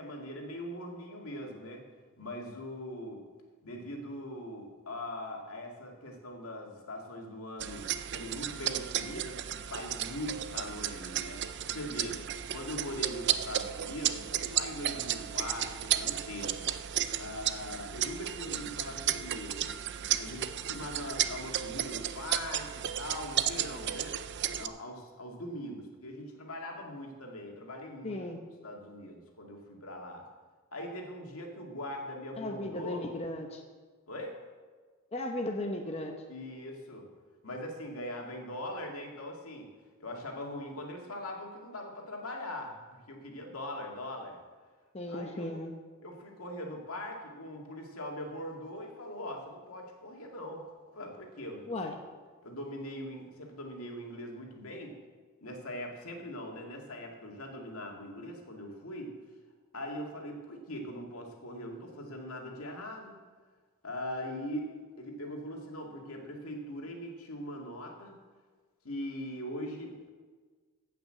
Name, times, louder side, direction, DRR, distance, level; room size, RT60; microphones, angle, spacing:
voice 1, 0.0-1.9 2.2-3.3 3.6-12.3 12.5-16.7 17.2-19.8 20.2-24.2 24.5-30.3 30.7-33.1 34.1-34.4 36.3-37.1 37.4-39.7 40.0-44.4 45.1-45.5 46.0-51.8 52.4-55.0 55.4-59.2 59.7-63.2 63.8-68.2 68.8-70.1, left 1 dB, 75° left, 0 dB, 2.2 m, -41 dB
sound 1, 7.6-24.7, right 11 dB, 50° right, 0.5 m, -34 dB
voice 2, 28.0-28.4 32.4-33.6 35.1-36.2 44.9-45.7 51.7-51.9, left 1 dB, 30° left, 2 dB, 0.9 m, -36 dB
15.0 x 6.0 x 7.7 m, 1.5 s
head